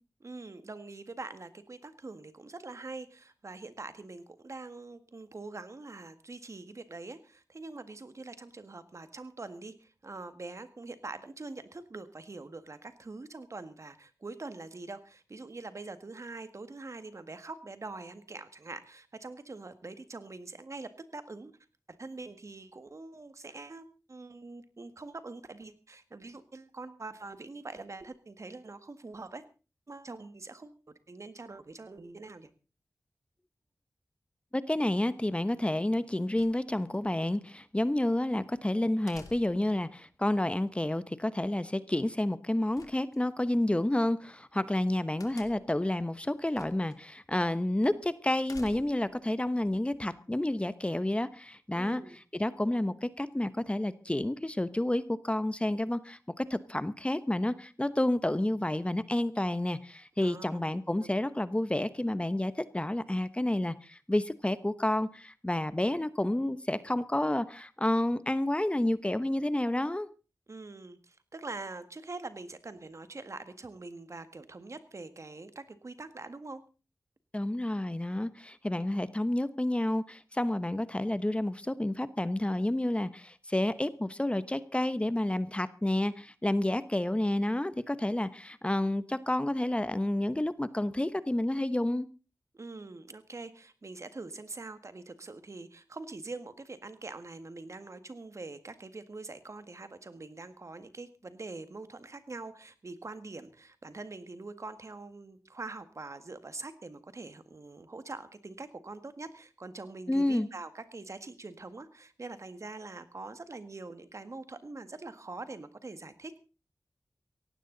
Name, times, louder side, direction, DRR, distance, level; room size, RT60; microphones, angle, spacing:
voice 1, 0.2-21.5 22.0-29.4 29.9-30.8 31.1-32.5 51.7-52.2 60.2-60.7 61.0-61.1 70.5-76.6 78.8-78.9 92.5-116.4, right 3 dB, 55° right, 11 dB, 1.8 m, -44 dB
voice 2, 34.5-70.1 77.3-92.1 110.1-110.5, left 1 dB, 20° left, 14 dB, 1.0 m, -30 dB
frontdoor open closing, 36.4-37.0 39.1-39.8 42.7-43.5 45.2-45.8 46.5-47.0 47.3-47.4 48.4-49.2, left 3 dB, 70° left, 2.7 m, -51 dB
17.5 x 15.5 x 4.0 m, 0.34 s
wide cardioid pair, 55°, 6 cm